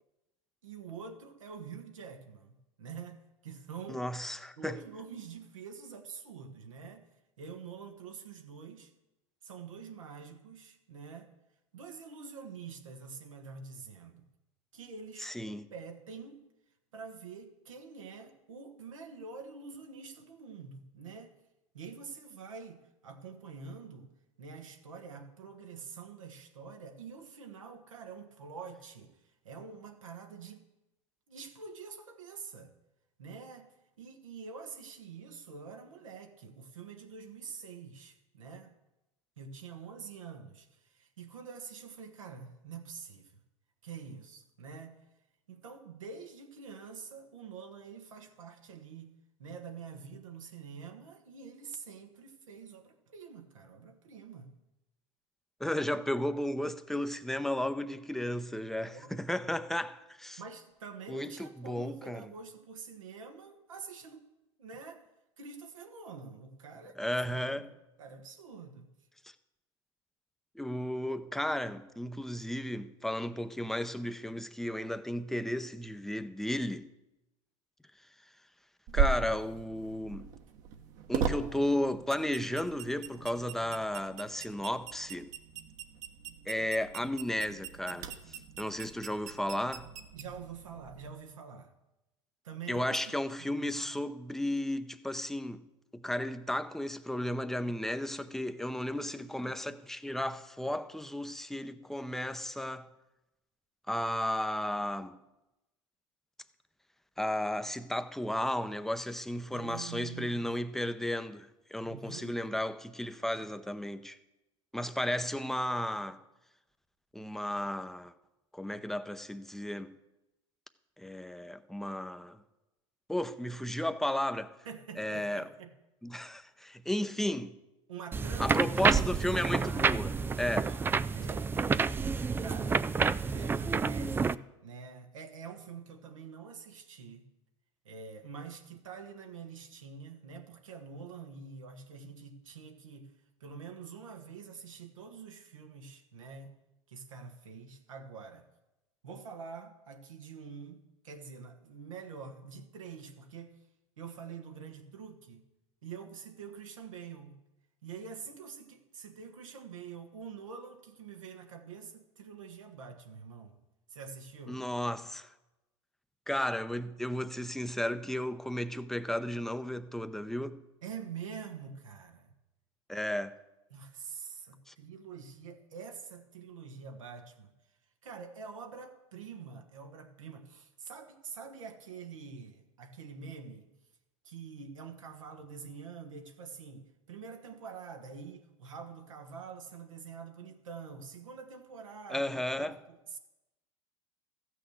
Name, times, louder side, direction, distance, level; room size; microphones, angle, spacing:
voice 1, 0.6-4.1 4.6-7.1 7.4-8.9 9.4-11.3 11.7-14.3 14.7-16.4 16.9-21.3 21.7-24.1 24.4-29.2 29.4-30.7 31.3-32.7 33.2-38.7 39.4-43.3 43.8-45.0 45.5-54.5 58.8-59.5 60.4-64.3 64.6-65.0 65.4-67.0 67.5-68.9 90.1-91.7 92.4-93.9 109.5-110.4 111.8-112.4 124.6-125.7 127.9-128.8 129.6-130.1 130.6-131.6 132.4-132.8 133.3-137.3 137.8-143.1 143.4-146.5 146.9-148.5 149.0-153.6 154.0-155.5 155.8-157.4 157.8-163.6 163.9-164.6 170.8-172.3 173.7-177.5 178.0-183.7 184.2-193.2, right 5 dB, 80° right, 1.4 m, -46 dB
voice 2, 3.9-4.8 15.2-15.6 55.6-60.4 61.1-62.2 67.0-67.7 70.6-76.9 78.9-80.3 81.1-85.3 86.5-89.9 92.7-95.7 95.9-102.9 103.9-105.1 107.2-114.2 114.7-116.2 117.1-118.1 118.5-119.9 121.0-122.4 123.1-124.5 125.0-125.5 126.0-127.5 128.4-130.7 164.5-165.3 166.3-170.6 172.9-173.3 174.7-174.8 192.1-192.8, left 1 dB, ahead, 0.7 m, -34 dB
sound 1, 78.9-91.1, right 6 dB, 50° right, 1.3 m, -38 dB
sound 2, 128.1-134.3, right 5 dB, 15° right, 0.3 m, -29 dB
14.0 x 6.4 x 7.9 m
hypercardioid pair, 85°, 17 cm